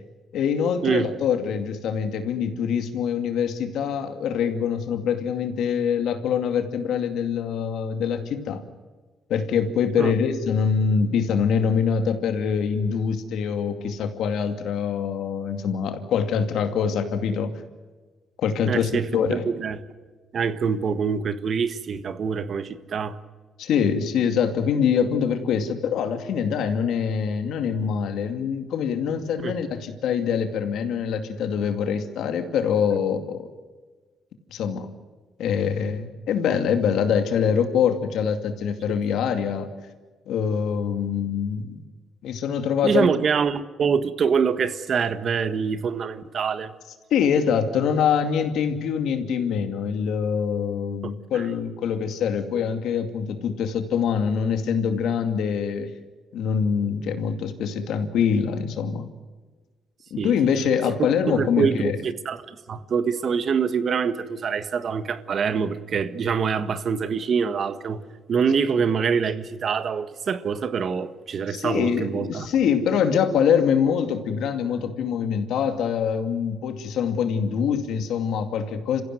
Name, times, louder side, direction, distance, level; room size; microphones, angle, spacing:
voice 1, 0.3-8.6 9.3-17.5 18.4-19.4 23.6-33.5 34.5-34.9 35.4-39.7 40.3-41.8 42.2-43.1 47.1-55.9 56.3-59.1 60.1-62.0 71.5-79.0, left 7 dB, 80° left, 2.4 m, -24 dB
voice 2, 18.7-19.8 20.3-23.2 29.4-29.5 32.9-33.0 42.8-46.7 51.3-51.4 60.2-60.3 61.3-68.0 68.3-72.5, right 6 dB, 55° right, 1.4 m, -25 dB
27.5 x 15.5 x 9.3 m
cardioid pair, 90°, 0 cm